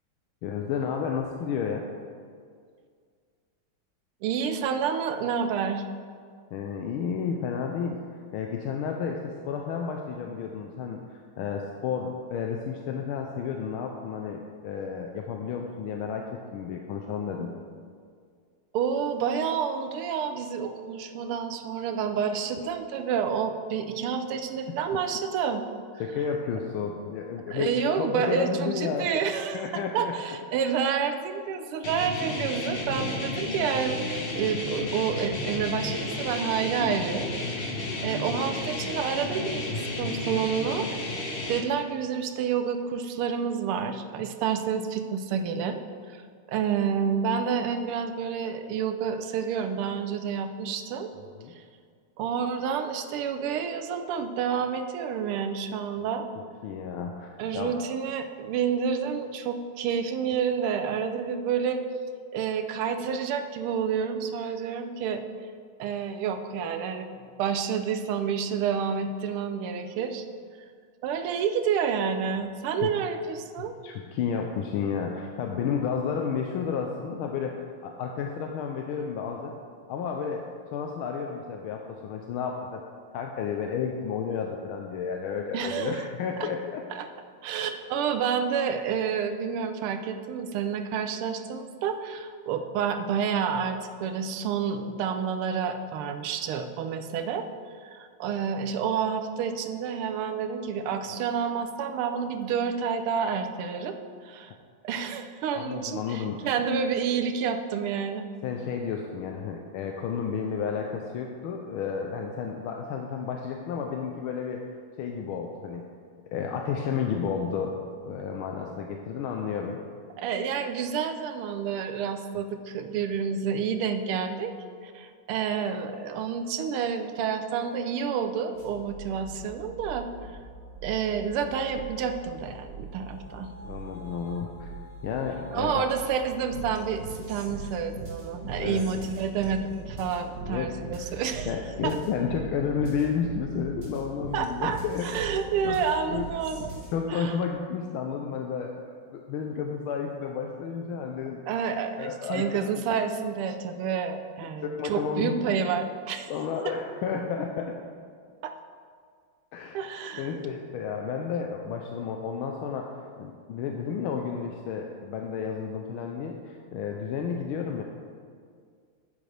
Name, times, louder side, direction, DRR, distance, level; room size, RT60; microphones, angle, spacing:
voice 1, 0.4-1.8 6.5-8.0 8.3-17.5 26.0-29.2 29.5-30.1 51.4-51.5 56.0-56.1 56.6-57.8 72.8-72.9 73.8-79.5 79.9-82.8 83.1-86.8 101.1-101.2 105.5-106.4 108.4-114.6 115.0-115.8 116.3-119.8 133.6-134.7 135.0-135.9 138.6-138.8 140.4-140.7 141.0-141.1 141.5-145.2 145.7-145.8 146.1-146.3 146.9-148.8 149.1-151.4 152.0-152.6 154.6-155.6 156.3-157.7 159.5-159.8 160.1-167.8, left 6 dB, 80° left, 2 dB, 1.5 m, -32 dB
voice 2, 4.2-5.8 18.7-25.6 27.5-37.3 38.0-40.9 41.5-45.8 46.1-46.2 46.5-51.1 51.5-51.6 52.2-56.3 57.4-61.8 62.3-65.2 65.8-67.1 67.4-70.3 71.0-73.7 85.5-86.1 86.4-86.5 86.9-87.1 87.4-97.5 97.8-104.0 104.2-104.5 104.8-108.3 120.2-124.5 124.8-130.1 130.8-133.5 135.5-137.0 137.3-141.5 141.8-142.0 144.3-146.8 147.1-147.4 151.5-156.3 158.4-158.5 159.7-160.4, right 7 dB, 85° right, 8 dB, 1.6 m, -29 dB
sound 1, 31.8-41.6, left 2 dB, 55° left, 0.6 m, -32 dB
sound 2, 128.5-147.0, right 3 dB, 65° right, 2.8 m, -41 dB
11.0 x 9.1 x 3.3 m, 2.1 s
omnidirectional pair, 2.4 m